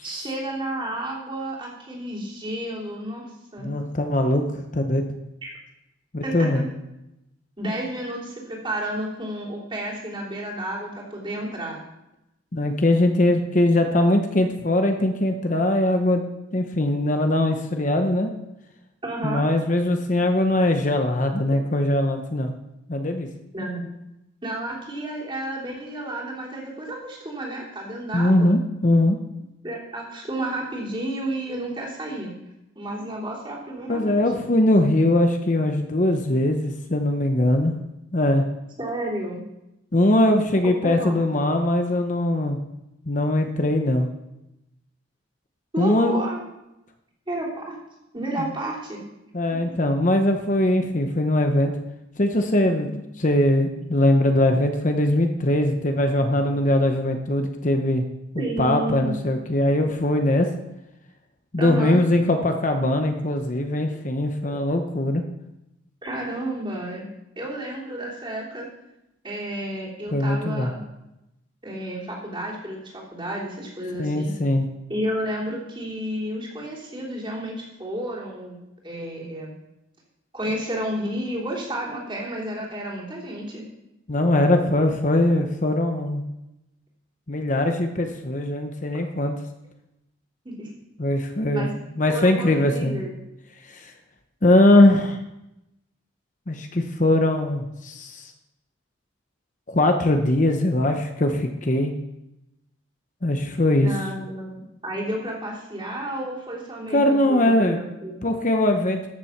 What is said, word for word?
Chega na água, aquele gelo, nossa. Não, tá maluco? Tá doido? Muito ruim. Dez minutos se preparando com o pé assim na beira da água para poder entrar. Aqui a gente, porque já tá muito quente fora e tem que entrar e a água, enfim, ela dá uma esfriada, né? Aham. Mas mesmo assim a água não é gelada, né? Congelante, não. É uma delícia. Não, não, aqui é- ela é bem gelada, mas aí depois acostuma, né? Tá dentro d'água, Uhum, uhum. é, acostuma rapidinho e não quer sair. Mas o negócio é a primeira Pois é, eu vez. fui no Rio, acho que umas duas vezes, se eu não me engano. É. Sério? Uma eu cheguei Ficou por perto do onde? mar, mas eu não, não entrei, não. Uma, Ficou a primeira parte. Melhor parte? é, então, mas eu fui, enfim, fui num evento. Não sei se você, você lembra do evento, foi em dois mil e treze, teve a Jornada Mundial da Juventude, que teve o Papa, não Sim. sei o que, aí eu fui nessa. Aham. Dormimos em Copacabana, inclusive, enfim, foi uma loucura. Caramba, eu lembro dessa época, é, eu Foi muito bom. tava é, faculdade, período de faculdade, essas coisas Sim, assim. sim. E eu lembro que os conhecidos realmente foram, é, conheceram o Rio, gostaram até, mas era, era muita gente. Não era, foi, foi, foram milhares de pessoas, já não sei nem quantas. Foi, Mas foi, mas foi foram incrível, quantos assim. dias? Ah, acho que foram quatro dias, eu acho que eu fiquei. Acho que foi isso. Na, na- Aí deu para passear ou foi só Cara, mesmo não por. era, porque o evento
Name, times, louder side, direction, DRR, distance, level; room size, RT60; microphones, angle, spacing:
voice 1, 0.0-3.3 3.5-3.7 5.4-5.5 6.2-6.6 7.6-11.8 19.0-19.4 23.5-23.8 24.4-28.5 29.6-32.3 32.7-34.2 38.8-39.4 40.6-41.5 45.7-46.4 47.3-47.7 48.1-49.0 58.4-59.2 61.6-62.0 64.4-64.6 66.0-67.1 67.3-68.7 69.2-70.8 71.6-74.3 74.9-79.5 80.3-83.6 90.4-90.7 91.5-91.7 92.1-93.2 103.8-108.2, right 1 dB, 25° right, -4 dB, 3.4 m, -31 dB
voice 2, 3.6-5.1 6.1-6.6 12.5-16.2 16.5-18.3 19.2-22.5 22.9-23.3 28.1-29.2 33.9-37.7 38.1-38.4 39.9-42.6 43.1-44.1 45.8-46.3 48.4-48.5 49.3-51.8 52.2-58.0 58.6-60.5 61.5-65.2 70.1-70.7 74.0-74.6 84.1-86.2 87.3-89.3 91.0-91.7 92.0-93.0 93.7-93.9 94.4-95.2 96.5-98.3 99.7-101.9 103.2-103.9 106.9-107.8 108.2-109.1, left 1 dB, 40° left, 5 dB, 0.9 m, -21 dB
14.0 x 7.3 x 5.9 m, 0.91 s
head